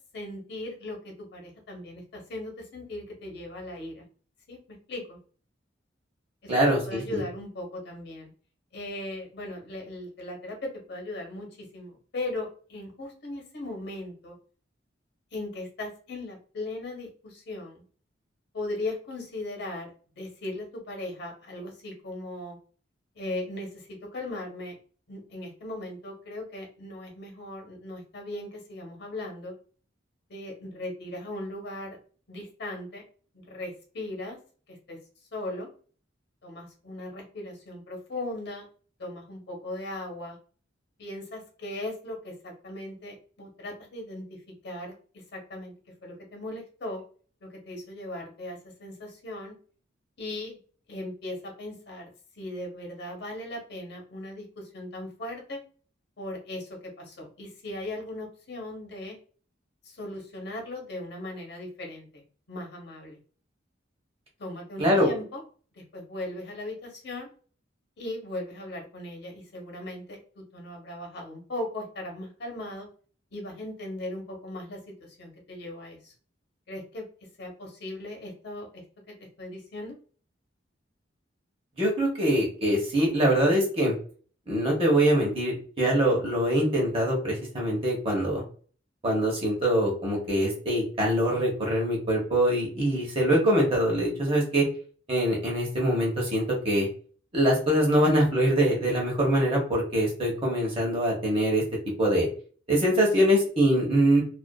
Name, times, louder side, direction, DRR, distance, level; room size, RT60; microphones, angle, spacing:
voice 1, 0.1-4.0 4.5-5.2 6.4-6.5 6.9-8.3 8.7-14.3 15.3-17.8 18.5-19.9 20.2-22.6 23.1-24.7 25.1-29.5 30.3-32.0 32.3-33.0 33.4-34.4 34.7-35.0 35.3-35.7 36.4-38.6 39.0-40.4 41.0-44.9 45.3-45.7 46.0-47.0 47.4-49.6 50.2-50.6 50.9-52.1 52.4-55.6 56.2-59.2 59.8-62.2 62.5-63.2 64.4-65.4 65.7-67.3 68.0-72.9 73.3-76.1 76.7-77.1 77.4-78.8 79.4-79.9, left 1 dB, 65° left, 1 dB, 0.9 m, -38 dB
voice 2, 6.5-7.2 64.8-65.1 81.8-83.9 84.5-88.4 89.0-94.7 95.1-96.9 97.3-101.6 102.0-102.3 102.7-104.2, right 1 dB, 30° right, -2 dB, 0.8 m, -23 dB
2.4 x 2.4 x 2.2 m, 0.42 s
head